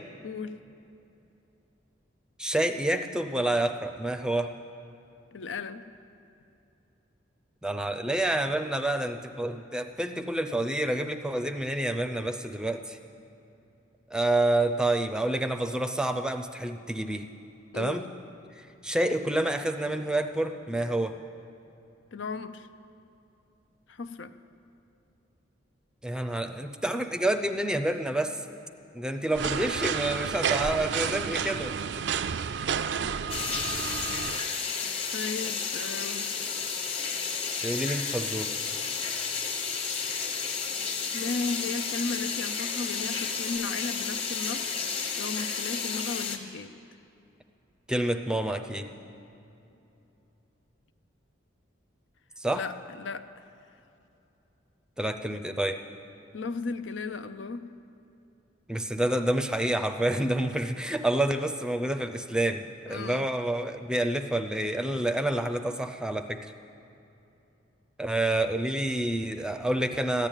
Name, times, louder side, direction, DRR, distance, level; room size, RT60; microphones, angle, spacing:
voice 1, 0.2-0.6 5.3-5.9 17.7-18.0 22.1-22.7 23.9-24.4 35.1-36.3 41.1-44.7 45.1-46.7 52.5-53.4 56.3-57.7 62.9-63.3, left 4 dB, 80° left, 10 dB, 0.6 m, -35 dB
voice 2, 2.4-4.5 7.6-13.0 14.1-17.3 17.7-18.1 18.5-21.2 26.0-28.4 28.9-31.8 37.6-38.5 47.9-48.9 52.4-52.6 55.0-55.8 58.7-66.5 68.0-70.3, right 1 dB, 5° right, 7 dB, 0.5 m, -28 dB
sound 1, 29.3-34.4, right 7 dB, 65° right, 0.4 m, -30 dB
sound 2, 33.3-46.4, left 5 dB, 30° left, 1.2 m, -32 dB
14.5 x 10.5 x 9.0 m, 2.8 s
head